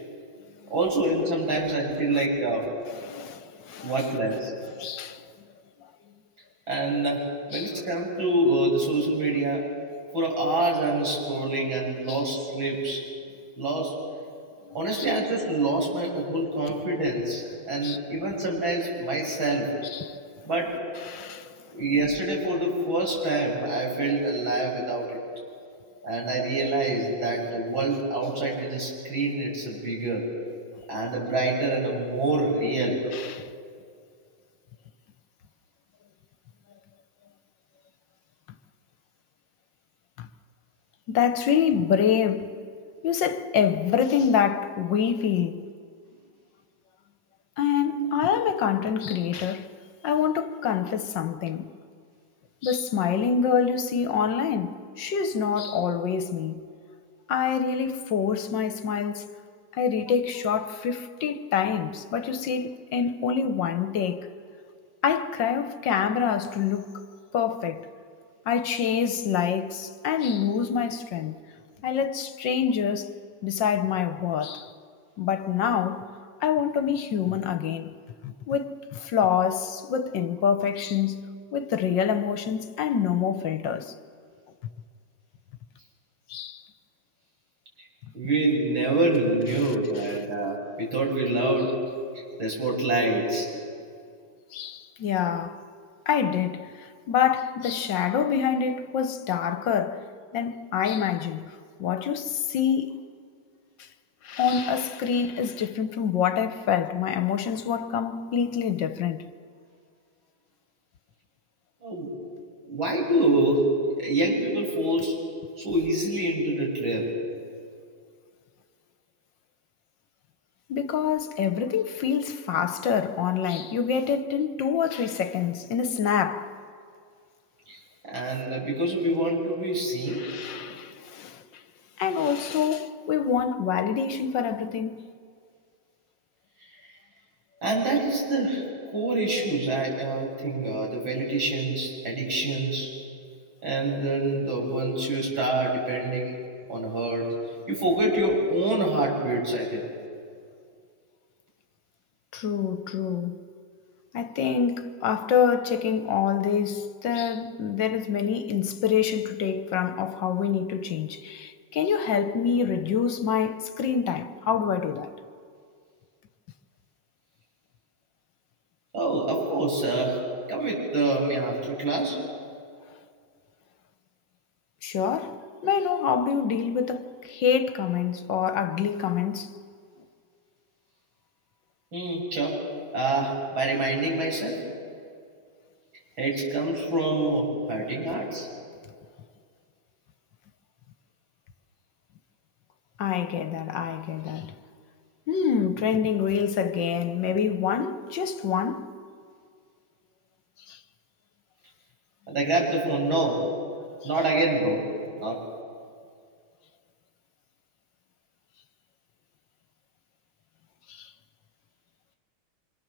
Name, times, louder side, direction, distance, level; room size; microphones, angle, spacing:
voice 1, 0.7-2.7 3.8-4.5 6.7-9.6 10.1-13.0 13.6-13.9 14.7-19.7 20.4-20.8 21.1-21.3 21.7-25.2 26.0-30.3 30.9-33.0 47.9-48.1 88.1-91.8 92.4-93.5 111.8-112.1 112.7-115.2 115.6-117.1 127.7-127.8 128.1-130.2 137.6-142.9 143.6-146.4 146.7-147.3 147.7-149.9 168.9-170.2 170.5-172.2 181.9-182.6 182.9-184.6 186.2-188.5 202.3-203.5 204.0-204.9 205.2-205.4, right 2 dB, 85° right, 7.8 m, -26 dB
voice 2, 3.0-3.9 4.8-5.2 7.5-7.8 12.1-12.2 14.7-15.1 17.8-18.0 19.8-20.2 21.0-21.5 33.1-33.5 40.2-40.3 41.1-42.6 43.0-45.6 47.6-49.7 50.0-51.7 52.6-56.6 57.3-59.3 59.7-64.3 65.0-67.0 67.3-67.9 68.5-71.4 71.8-73.1 73.4-74.7 75.2-76.0 76.4-78.0 78.2-81.2 81.5-83.9 86.3-86.6 94.5-95.6 96.1-100.1 100.3-101.5 101.8-103.1 104.2-109.3 120.7-126.5 130.1-131.4 132.0-135.0 152.3-153.4 154.1-165.1 174.8-179.5 193.0-194.5 195.3-198.9 200.7-200.8 210.9-211.1, left 7 dB, 70° left, 1.6 m, -26 dB
26.5 x 25.5 x 7.5 m
omnidirectional pair, 2.2 m